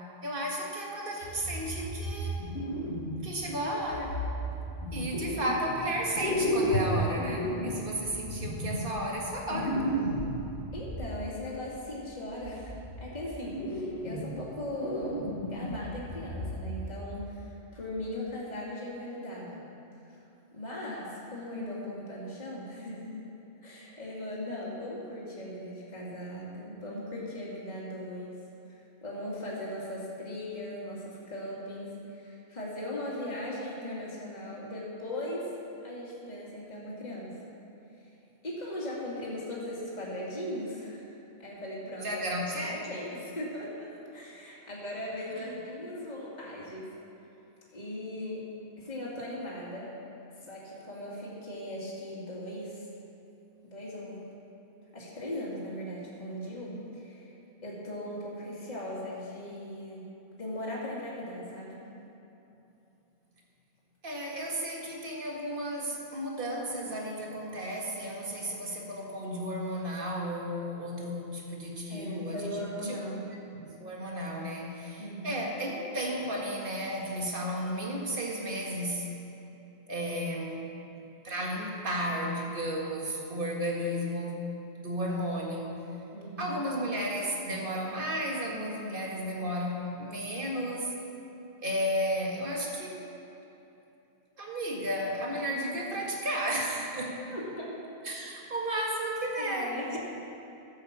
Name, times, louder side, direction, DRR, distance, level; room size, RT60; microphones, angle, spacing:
voice 1, 0.2-2.4 3.2-4.2 4.9-9.8 42.0-42.8 64.0-72.6 72.8-73.0 73.8-79.1 79.9-80.6 81.2-84.4 84.8-85.8 86.4-90.9 91.6-93.0 94.4-97.2 98.0-100.0, equal, 50° right, -1 dB, 1.9 m, -33 dB
sound 1, 1.2-3.5 3.8-5.9 6.2-11.1 12.1-13.1 13.4-14.5 14.8-16.8 17.1-17.2 17.8-17.9, equal, 70° left, 1.9 m, -33 dB
voice 2, 10.7-19.6 20.0-20.2 20.5-23.2 23.6-28.4 28.7-35.5 35.8-37.4 37.9-38.1 38.4-41.1 41.4-42.2 42.5-46.9 47.7-48.4 48.8-50.0 50.4-52.9 53.6-54.3 54.9-57.3 57.6-60.0 60.3-61.8 71.9-73.2 75.0-75.4 80.7-80.8 86.1-86.6 95.7-95.8 97.3-97.8 99.4-100.0, left 1 dB, 40° left, -6 dB, 2.4 m, -38 dB
12.5 x 7.2 x 7.3 m, 2.9 s
omnidirectional pair, 1.1 m